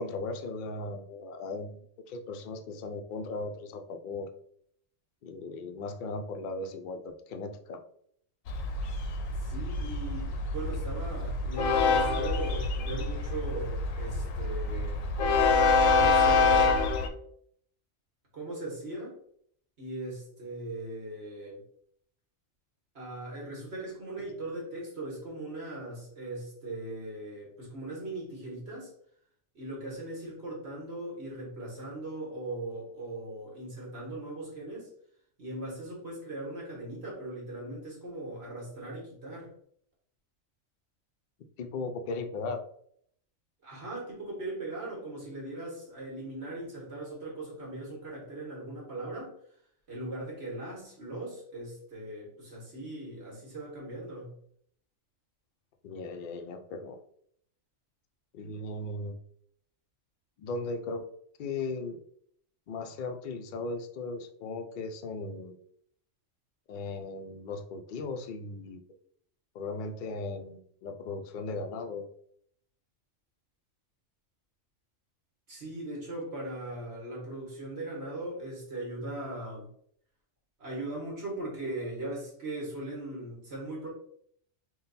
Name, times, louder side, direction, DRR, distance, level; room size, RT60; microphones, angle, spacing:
voice 1, 0.0-4.3 5.2-7.8 41.6-42.6 55.8-57.0 58.3-59.2 60.4-61.1 61.4-62.0 62.7-65.5 66.7-68.8 69.5-72.1, left 3 dB, 65° left, 6 dB, 0.5 m, -37 dB
Train, 8.5-17.1, left 3 dB, 85° left, 1.0 m, -26 dB
voice 2, 9.4-15.0 15.9-16.7 18.3-19.1 19.8-21.6 22.9-28.9 29.5-34.9 35.4-39.5 43.6-49.3 49.9-54.4 75.5-79.7 80.6-83.9, right 2 dB, 55° right, -4 dB, 1.6 m, -39 dB
3.8 x 2.2 x 3.9 m, 0.65 s
omnidirectional pair, 1.3 m